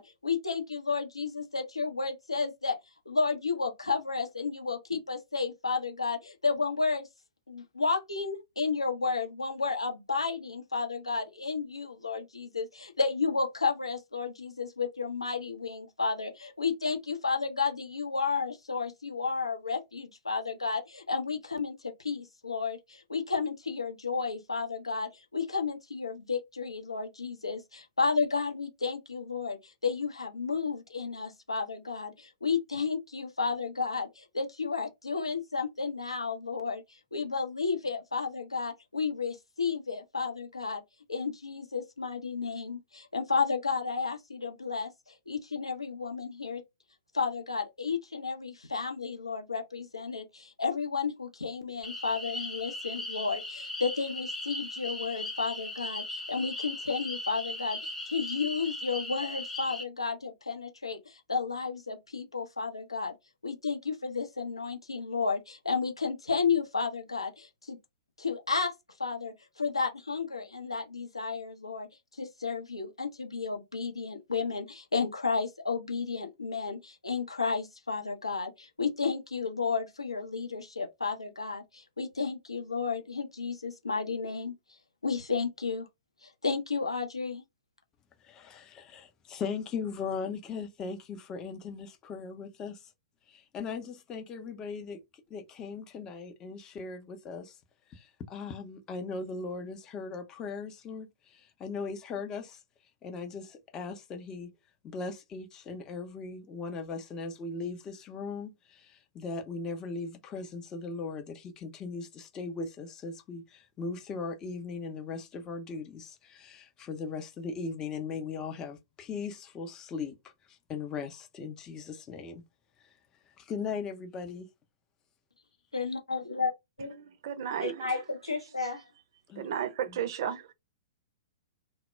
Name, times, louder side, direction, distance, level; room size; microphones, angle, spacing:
voice 1, 0.0-2.8 3.1-7.1 7.5-40.8 41.1-46.6 47.1-63.1 63.4-67.8 68.2-68.7 69.0-71.9 72.2-84.6 85.0-85.9 86.2-87.4 125.7-126.5 126.8-126.9 127.6-128.9 129.4-129.5, left 4 dB, 85° left, 0.6 m, -32 dB
sound 1, 51.8-59.8, left 1 dB, 5° left, 0.8 m, -38 dB
voice 2, 88.2-92.9 93.3-95.0 95.3-97.6 97.9-102.6 103.0-104.5 104.8-120.1 120.5-122.4 123.4-124.5 129.3-129.4 129.9-130.0, left 4 dB, 20° left, 0.5 m, -38 dB
voice 3, 126.8-128.0 128.3-128.8 129.4-130.5, right 9 dB, 50° right, 0.5 m, -35 dB
2.1 x 2.0 x 3.2 m
figure-of-eight pair, 110°, 3 cm